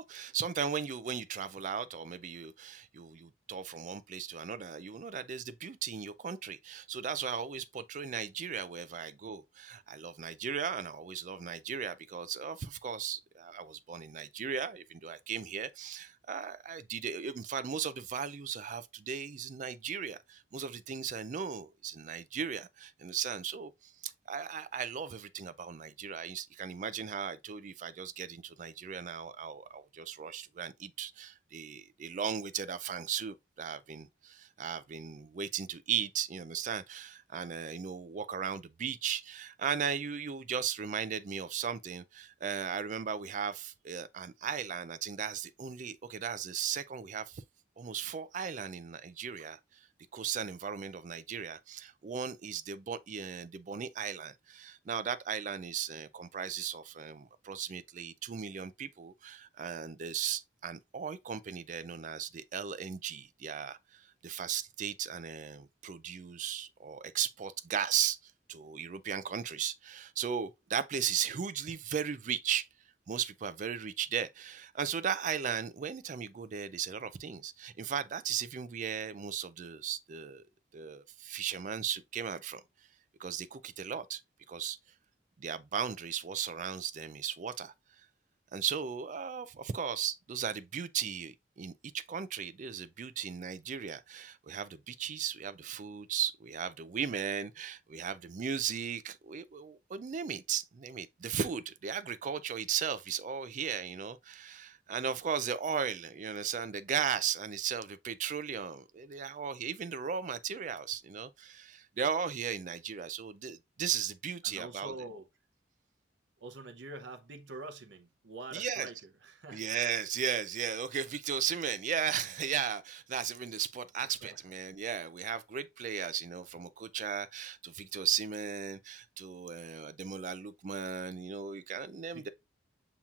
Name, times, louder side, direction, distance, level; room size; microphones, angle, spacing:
voice 1, 0.0-47.4 47.8-49.9 50.1-72.7 73.1-80.4 80.7-82.6 83.2-84.2 84.5-84.8 85.4-87.7 88.5-114.9 118.5-118.9 119.5-132.3, right 7 dB, 40° right, 0.3 m, -36 dB
voice 2, 114.4-115.3 116.4-118.9 119.2-119.6 124.0-124.4 132.1-132.3, right 3 dB, 75° right, 0.7 m, -45 dB
7.0 x 2.9 x 2.4 m
head